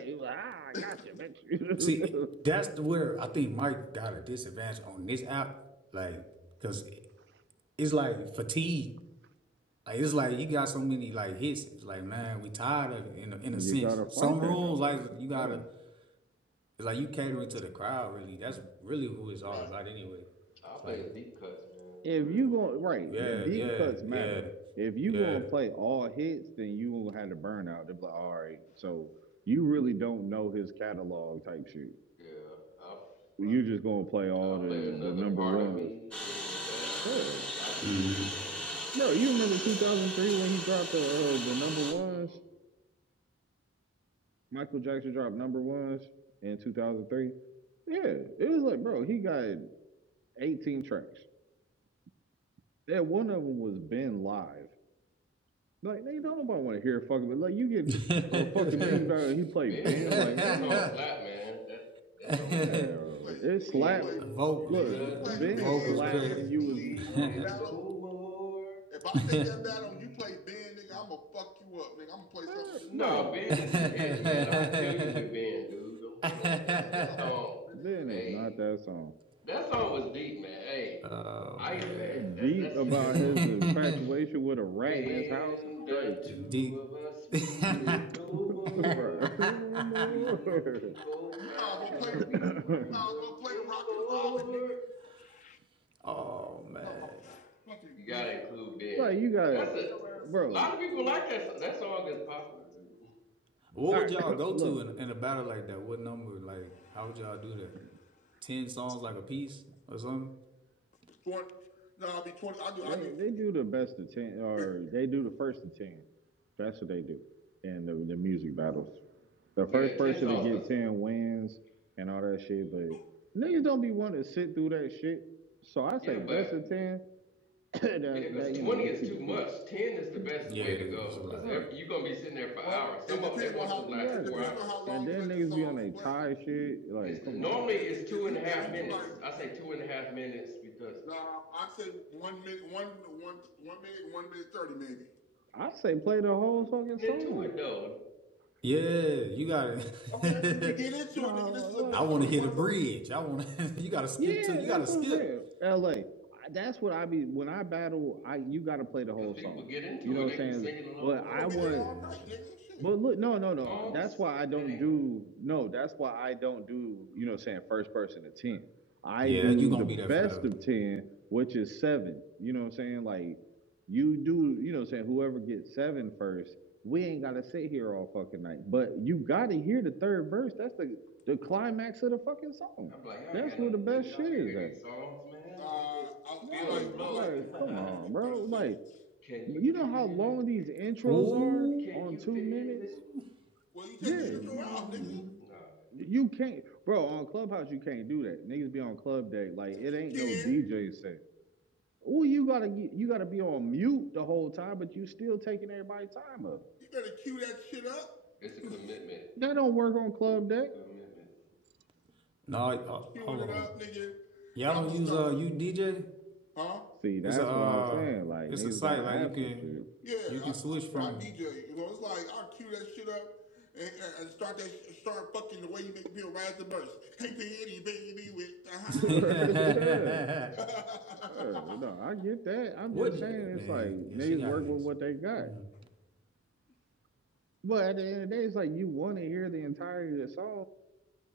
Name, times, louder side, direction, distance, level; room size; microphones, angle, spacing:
voice 1, 0.0-2.3 13.5-14.8 15.3-15.6 18.5-18.6 22.0-24.4 24.8-29.1 29.5-31.9 33.4-35.9 37.0-37.5 38.2-38.3 38.9-42.3 44.5-46.0 46.4-47.3 47.9-49.7 50.4-51.1 52.9-54.7 55.8-57.9 58.3-60.8 62.5-64.2 64.7-65.0 65.3-67.0 72.5-73.3 77.7-79.1 82.0-85.6 85.9-86.3 87.7-87.9 88.5-90.9 91.8-93.0 99.0-99.7 100.2-100.7 103.9-104.8 107.8-107.9 112.8-116.0 116.6-117.2 117.6-118.9 119.6-121.5 122.0-123.0 123.3-125.2 125.8-127.0 127.7-128.9 129.3-129.4 130.2-130.3 131.4-131.7 133.9-134.5 134.9-137.5 145.5-147.5 151.2-152.4 154.2-156.0 156.3-159.6 160.0-160.7 161.0-161.9 162.8-168.6 169.0-171.0 171.3-173.4 173.9-176.4 176.8-181.0 181.3-182.9 183.3-184.8 186.4-188.8 189.5-192.9 194.0-194.4 195.9-196.6 196.9-201.2 202.0-206.6 209.4-210.7 217.0-219.8 228.9-230.2 231.3-235.5 237.6-240.6, right 5 dB, 65° right, 0.3 m, -32 dB
voice 2, 0.7-1.2 19.4-19.7 33.4-33.6 46.9-47.0 56.2-56.5 63.2-64.2 64.7-67.8 68.9-72.9 76.8-78.1 85.8-85.9 91.0-92.2 92.9-94.6 95.2-95.6 96.4-96.5 96.8-98.3 99.9-100.5 106.6-108.3 111.2-111.5 112.0-113.1 114.6-114.7 122.9-123.0 132.6-136.2 137.8-137.9 138.3-139.5 141.0-145.1 150.1-152.7 161.3-162.9 185.6-188.6 193.7-195.2 199.7-199.8 200.1-200.6 206.9-208.1 208.4-208.8 213.1-214.1 214.5-215.2 216.6-216.8 220.0-229.8 230.5-231.9, left 3 dB, 45° left, 0.6 m, -41 dB
voice 3, 2.4-5.5 5.9-6.2 6.6-6.8 7.8-8.9 9.9-15.6 16.8-20.3 20.8-21.1 23.1-24.5 25.1-25.4 37.8-38.3 57.9-59.0 59.8-60.9 62.2-62.9 64.4-65.2 65.6-66.5 67.0-67.5 69.1-69.5 73.5-75.2 76.2-77.3 81.1-82.4 82.9-84.0 86.3-86.7 87.3-88.0 88.8-90.3 91.4-91.6 96.0-97.1 103.7-107.7 108.4-109.6 109.9-110.3 130.5-131.5 148.6-150.7 151.9-155.2 169.2-170.4 191.1-191.9 192.9-193.2 194.0-195.3 212.5-213.6 214.6-216.1 217.2-218.1 218.5-219.6 220.3-221.2 228.9-230.5 232.9-234.7 235.4-235.6, right 2 dB, 30° right, 0.7 m, -33 dB
voice 4, 20.6-22.5 32.2-33.0 34.4-38.5 39.0-39.8 42.1-42.4 58.7-59.0 59.6-61.9 62.2-62.8 63.7-64.5 64.9-66.2 66.7-68.8 69.6-70.1 70.5-70.6 72.9-77.6 78.0-78.6 79.4-81.1 81.6-83.4 84.8-89.3 90.1-94.7 98.0-99.2 99.5-99.9 100.5-103.1 119.7-120.7 126.0-126.5 128.1-134.6 137.0-141.0 147.0-148.0 159.2-161.4 163.6-164.1 164.5-165.0 182.9-186.0 186.5-187.9 189.2-190.3 191.8-192.9 195.4-195.7 208.4-209.2 210.7-211.3, left 1 dB, 90° left, 2.3 m, -38 dB
Engine, 36.1-41.9, equal, 5° left, 1.7 m, -37 dB
15.5 x 11.0 x 2.2 m
head